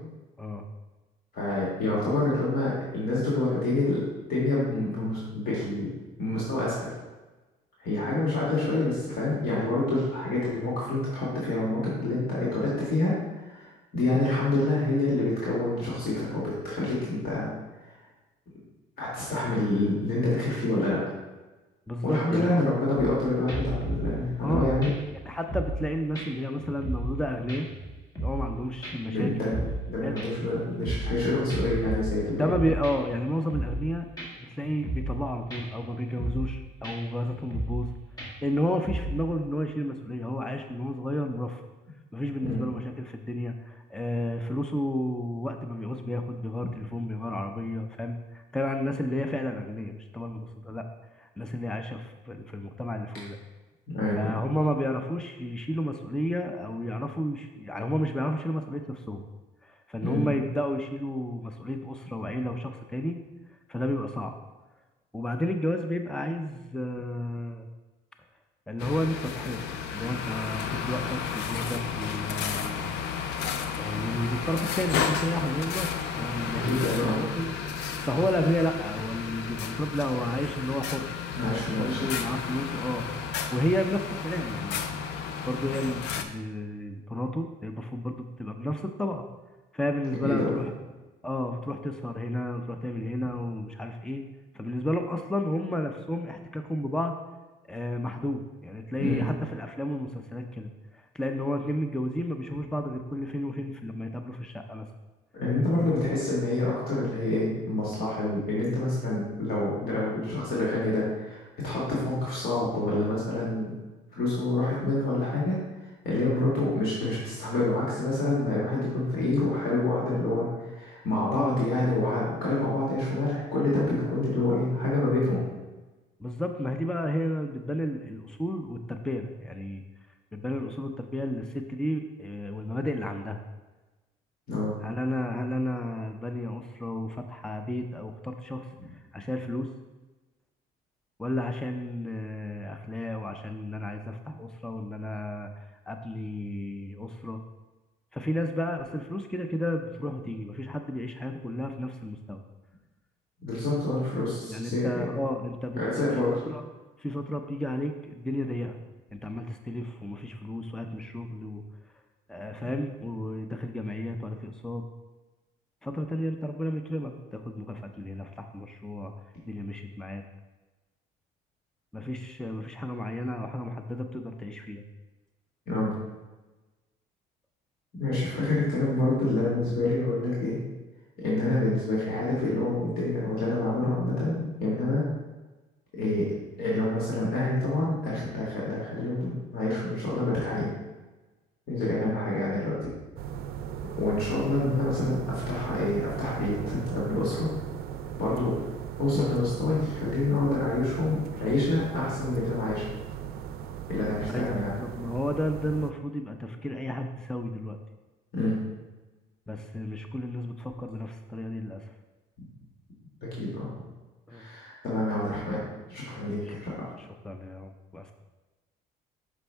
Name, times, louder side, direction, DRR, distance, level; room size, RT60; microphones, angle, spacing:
voice 1, 1.3-4.0 4.3-5.9 6.2-6.9 7.8-17.5 17.8-17.9 19.0-21.0 22.0-24.9 29.1-32.6 42.5-42.6 53.9-54.3 60.0-60.2 76.6-77.2 81.3-82.1 90.2-90.5 99.0-99.2 105.3-113.7 114.1-115.6 116.0-125.4 134.5-134.7 153.4-155.2 155.8-156.3 175.7-175.9 177.9-180.6 181.2-185.1 185.9-186.3 186.6-190.7 191.7-192.9 194.0-197.5 198.2-198.5 198.9-202.9 203.9-204.7 208.3-208.6 213.4-213.7 214.3-215.6 215.9-216.9, left 2 dB, 60° left, -6 dB, 1.8 m, -27 dB
voice 2, 21.9-22.7 24.4-24.7 25.3-27.7 28.2-29.6 30.0-30.1 32.4-34.1 34.4-37.9 38.4-41.6 42.1-50.8 51.2-53.4 54.2-59.2 59.6-63.2 63.7-64.3 65.1-67.7 68.7-69.6 69.9-72.9 73.8-77.6 78.0-81.1 81.5-83.1 83.5-84.8 85.4-89.2 89.7-90.7 91.2-94.2 94.5-97.1 97.7-104.9 121.3-121.6 126.2-129.8 130.3-133.4 134.8-138.7 139.1-139.7 141.2-145.5 145.9-147.4 148.1-152.4 154.5-156.1 156.5-156.6 157.0-158.8 159.1-161.7 162.3-164.8 165.8-169.1 169.5-170.2 171.9-174.8 178.1-178.2 192.0-192.2 204.3-207.8 209.5-211.9 214.3-214.4 216.2-216.6 217.2-218.1, left 1 dB, 5° left, 5 dB, 0.5 m, -32 dB
sound 1, 23.0-23.2 23.5-25.9 26.1-26.3 26.6-27.2 27.5-28.5 28.8-28.9 29.3-29.9 30.2-31.2 31.5-33.2 33.5-33.9 34.2-34.3 34.6-35.2 35.5-35.8 36.2-36.5 36.8-37.0 37.3-37.9 38.2-39.2, right 1 dB, 20° left, 1.6 m, -33 dB
sound 2, 68.8-86.2, left 7 dB, 90° left, 0.5 m, -33 dB
sound 3, 193.2-205.9, right 8 dB, 65° right, 0.4 m, -37 dB
6.1 x 5.3 x 3.4 m, 1.1 s
cardioid pair, 110°, 17 cm